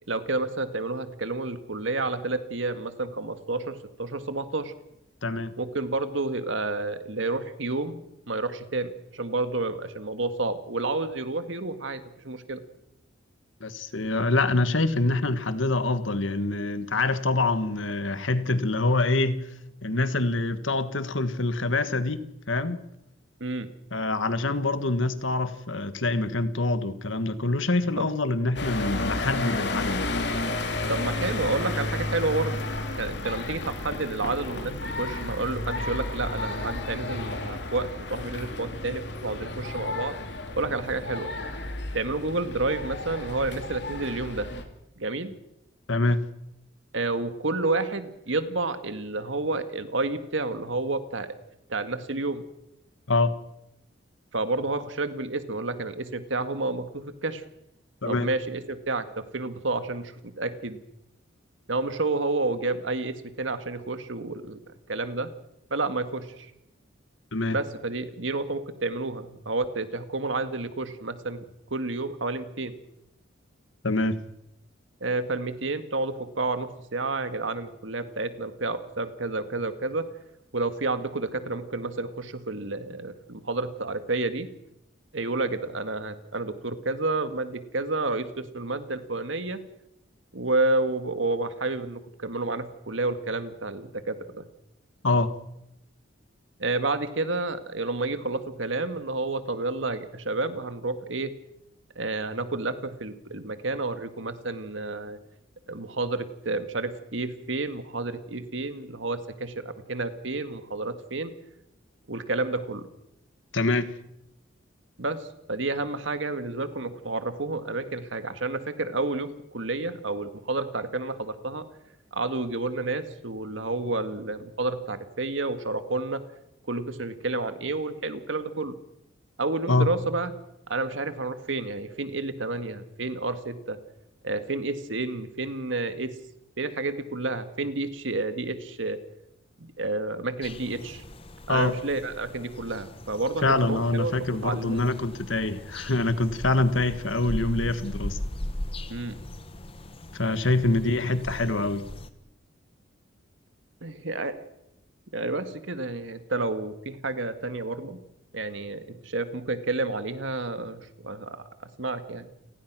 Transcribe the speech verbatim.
لو كده مثلا تعملوها تكلموا الكلية على تلات أيام، مثلا خمستاشر ستاشر سبعتاشر. تمام. ممكن برضو يبقى اللي يروح يوم ما يروحش تاني، عشان برضو ما يبقاش الموضوع صعب، واللي عاوز يروح يروح عادي مفيش مشكلة. بس آه، لا انا شايف ان احنا نحددها افضل، لان انت عارف طبعا آه، حتة اللي هو ايه، الناس اللي بتقعد تدخل في الخباثة دي، فاهم؟ امم آه، علشان برضو الناس تعرف آه، تلاقي مكان تقعد والكلام ده كله، شايف الافضل ان احنا نحدد العدد. طب ما حلو، اقول لك على حاجة حلوة برضه. يعني انت لما تيجي تحدد العدد والناس تخش، هقول له محدش يقول لك لا انا عندي هنزل في وقت صاحبي نزل في وقت تاني فنقعد نخش مع بعض. اقول لك على حاجة حلوة، تعملوا جوجل درايف مثلا اللي هو للناس اللي هتنزل اليوم ده. جميل. تمام. آه وكل واحد يطبع اللي هو الاي دي بتاعه اللي هو بتاع بتاع نفس اليوم. اه فبرضه هو يخش لك بالاسم، يقول لك انا الاسم بتاعه هو مكتوب في الكشف. طب تمام. ماشي الاسم بتاعك، طب فين البطاقة عشان نشوف نتأكد. لو مش هو هو وجاب اي اسم تاني عشان يخش والكلام ده فلا ما يخشش. تمام. بس فدي دي نقطة ممكن تعملوها، هو ت- تحكموا العدد اللي يخش مثلا كل يوم حوالي ميتين. تمام. آه، فال ميتين تقعدوا تفكروا على نص ساعة، يا جدعان الكلية بتاعتنا فيها أقسام كذا وكذا وكذا، ولو في عندكم دكاترة ممكن مثلا يخشوا في ال- في المحاضرة التعريفية دي، يقول يا جدعان أنا أنا دكتور كذا مادة كذا رئيس قسم المادة الفلانية، و- و- وحابب إنكم تكملوا معانا في الكلية والكلام بتاع الدكاترة ده. اه آه، بعد كده لما يجي يخلصوا كلام ان هو طب يلا يا شباب هنروح ايه، آه هناخد لفة في المكان، اوريكم مثلا آه، محاضرة آه، مش عارف ايه فين، محاضرة ايه فين، اللي هو السكاشر اماكنها فين، المحاضرات فين، والكلام ده كله. تمام. بس فدي اهم حاجة بالنسبة لكم انكم تعرفوهم اماكن الحاجة، عشان انا فاكر اول يوم في الكلية او المحاضرة التعريفية اللي انا حضرتها قعدوا يجيبوا لنا ناس، واللي هو المحاضرة التعريفية وشرحوا لنا كل قسم بيتكلم عن ايه والحلو والكلام ده كله. اول يوم اه دراسة بقى انا مش عارف هنروح فين، يعني فين ال تمانية، فين ار ستة، آه، فين اس ان، فين اس، فين الحاجات دي كلها، فين دي اتش دي اتش اماكن الدي اتش، انا مش اه لاقي الاماكن دي كلها، فبرضه فعلا. هتكتبوها اه انا كده فاكر برضو ان انا وتعلموها. كنت تايه انا كنت فعلا تايه في اول يوم ليا في الدراسة، امم فشايف ان دي حتة حلوة اوي. يعني يعني بس كده، يعني انت لو في حاجة تانية برضه يعني انت شايف ممكن اتكلم عليها، اسمعك يعني.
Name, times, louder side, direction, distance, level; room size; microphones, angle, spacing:
voice 1, 0.1-4.7 5.6-12.6 23.4-23.7 28.0-28.1 30.9-40.2 40.6-41.3 41.9-44.5 45.0-45.3 46.9-51.4 51.7-52.4 54.3-57.4 58.1-60.8 61.7-64.6 64.9-65.3 65.7-66.5 67.5-72.7 75.0-80.0 80.5-84.5 85.1-89.6 90.3-94.5 96.6-101.3 102.0-105.2 105.7-111.3 112.1-112.9 115.0-121.6 122.1-126.2 126.7-128.7 129.4-130.3 130.7-133.8 134.2-136.1 136.6-139.0 139.6-141.0 141.5-144.9 148.9-149.2 153.8-154.3 155.1-158.0 158.3-161.4 161.8-162.3, right 2 dB, 75° right, 1.8 m, -30 dB
voice 2, 5.2-5.5 13.6-19.4 19.8-22.8 23.9-30.2 45.9-46.2 53.1-53.4 58.0-58.3 67.3-67.6 73.8-74.2 95.0-95.3 113.5-113.9 129.7-129.9 141.5-141.7 143.4-148.2 150.1-151.8, left 2 dB, 80° left, 1.7 m, -25 dB
sound 1, 28.6-44.6, left 2 dB, 60° left, 2.6 m, -32 dB
sound 2, 140.4-152.1, left 1 dB, 30° left, 1.2 m, -39 dB
29.0 x 18.5 x 6.2 m
head